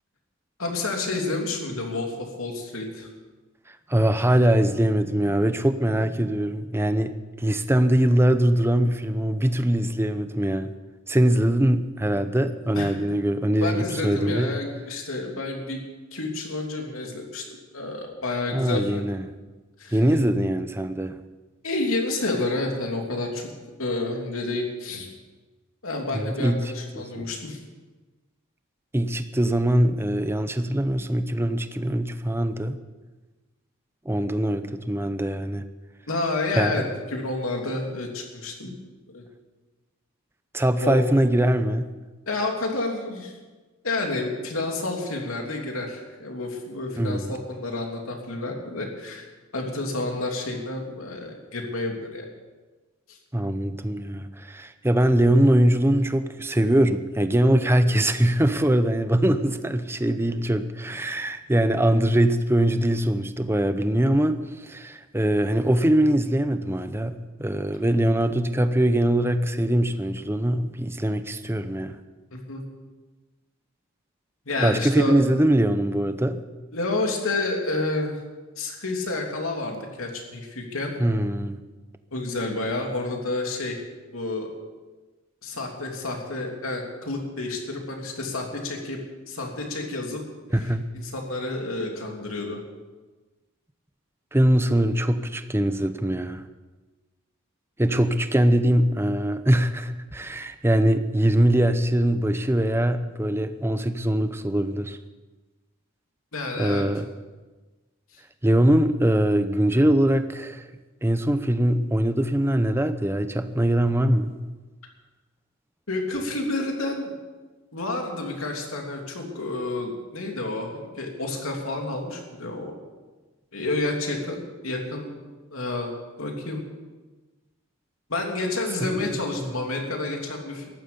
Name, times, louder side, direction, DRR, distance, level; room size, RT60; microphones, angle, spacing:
voice 1, 0.6-3.1 12.7-13.0 13.6-15.8 16.1-17.4 17.7-19.0 19.8-20.0 21.6-23.5 23.8-25.1 25.8-27.6 36.1-36.8 37.1-38.7 39.1-39.2 40.8-41.0 42.3-43.3 43.8-49.2 49.5-52.3 53.1-53.2 72.3-72.6 74.4-75.1 76.7-78.2 78.6-80.9 82.1-83.8 84.1-84.5 85.4-89.0 89.3-90.2 90.6-92.6 106.3-106.8 115.9-117.1 117.7-122.7 123.5-124.4 124.6-125.1 125.5-125.9 126.2-126.6 128.1-130.7, left 2 dB, 85° left, 1 dB, 3.1 m, -29 dB
voice 2, 3.9-7.1 7.4-10.7 11.1-14.5 18.5-19.3 19.9-21.2 26.1-26.6 26.9-27.3 28.9-32.8 34.1-35.6 36.5-36.9 40.5-41.9 47.0-47.3 53.3-72.0 74.6-76.4 81.0-81.6 90.6-90.9 94.3-96.4 97.8-105.0 106.6-107.1 108.4-110.7 111.0-114.4 128.8-129.0 129.4-129.5, right 1 dB, 10° right, 10 dB, 0.7 m, -22 dB
14.0 x 11.5 x 7.0 m, 1.2 s
head